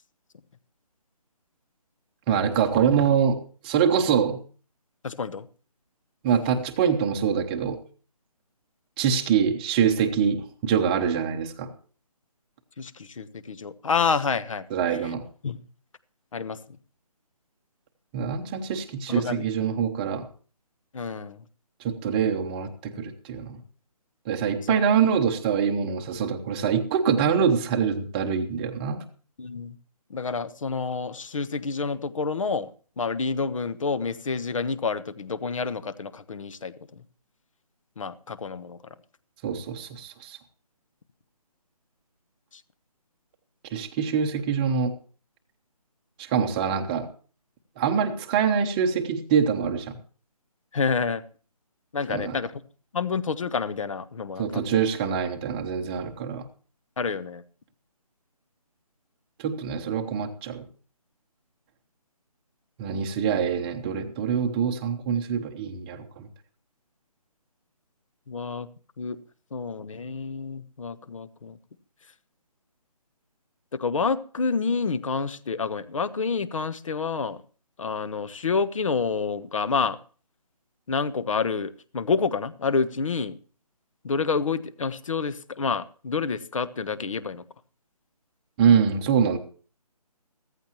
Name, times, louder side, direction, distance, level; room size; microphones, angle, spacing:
voice 1, 2.3-3.4 3.6-4.4 6.2-7.8 9.0-11.7 14.7-15.2 18.1-20.3 21.8-23.6 24.3-29.0 39.4-40.4 43.7-44.9 46.2-47.1 47.8-49.9 52.1-52.3 54.4-56.4 59.4-60.6 62.8-66.3 88.6-89.4, right 7 dB, 15° right, 0.8 m, -24 dB
voice 2, 5.0-5.5 12.8-14.7 15.4-15.6 16.3-16.6 19.1-19.5 20.9-21.4 24.7-24.8 29.4-29.8 30.1-32.7 33.0-37.0 38.0-38.8 42.5-42.6 50.7-51.2 51.9-52.6 52.9-54.6 57.0-57.4 68.3-68.7 69.0-69.2 69.5-71.6 73.7-77.4 77.8-80.0 80.9-83.4 84.0-87.4, left 5 dB, 55° left, 1.1 m, -28 dB
15.0 x 14.5 x 3.0 m
figure-of-eight pair, 160°, 20 cm